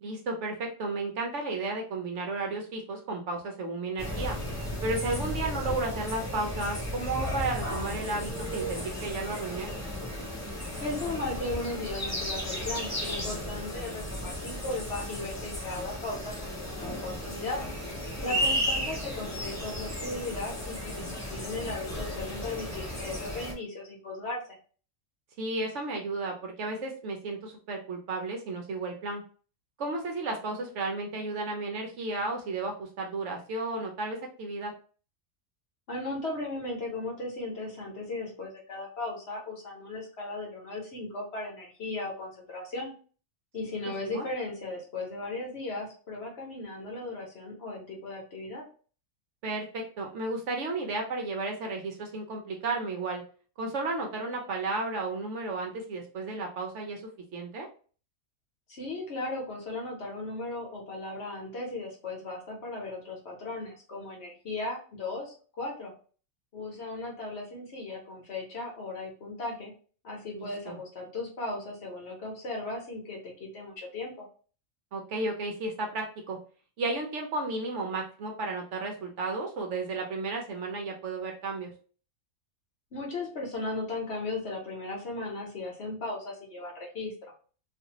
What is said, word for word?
Listo, perfecto. Me encanta la idea de combinar horarios fijos con pausas según mi energía. Pero si algún día no logro hacer las pausas, ¿cómo hago para retomar el hábito sin sentir que ya lo arruiné? Es normal que algunos días no te las olvidan. Lo importante es retomar sin culpa y ver que cada pausa como una oportunidad. La constancia se construye con flexibilidad y quienes insisten en el hábito suelen permitirse ese beneficio sin juzgarse. Sí, eso me ayuda, porque a veces me siento súper culpable si no sigo el plan. ¿Cómo sé si las pausas realmente ayudan a mi energía o si debo ajustar duración o tal vez actividad? Anota brevemente cómo te sientes antes y después de cada pausa usando una escala del uno al cinco para energía o concentración. Y si no ves Listo. diferencia después de varios días, prueba caminando la duración o el tipo de actividad. Perfecto. Me gustaría una idea para llevar ese registro sin complicarme igual. ¿Con solo anotar una palabra o un número antes y después de la pausa ya es suficiente? Sí, claro, con solo anotar un número o palabra antes y después basta para ver otros patrones, como energía dos, cuatro. Usa una tabla sencilla con fecha, hora y puntaje. Así puedes Listo. ajustar tus pausas según lo que observas sin que te quite mucho tiempo. Ok, ok, sí está práctico. ¿Y hay un tiempo mínimo o máximo para anotar resultados o desde la primera semana ya puedo ver cambios? Muchas personas notan cambios de la primera semana si hacen pausas y llevan registro.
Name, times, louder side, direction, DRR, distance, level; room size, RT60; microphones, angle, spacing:
voice 1, 0.0-4.4 4.8-9.7 18.3-18.4 25.4-29.2 29.8-34.7 44.1-44.3 49.4-53.2 53.6-57.0 57.3-57.7 70.3-70.8 74.9-76.4 76.8-81.7, right 2 dB, 65° right, 2 dB, 0.8 m, -33 dB
sound 1, 4.0-23.5, equal, 15° left, 0.7 m, -34 dB
voice 2, 10.8-17.6 18.2-24.6 35.9-42.9 43.5-48.6 58.7-65.9 66.5-69.7 70.0-74.2 82.9-87.1, left 2 dB, 55° left, 0 dB, 1.0 m, -36 dB
2.5 x 2.5 x 2.8 m, 0.40 s
omnidirectional pair, 1.5 m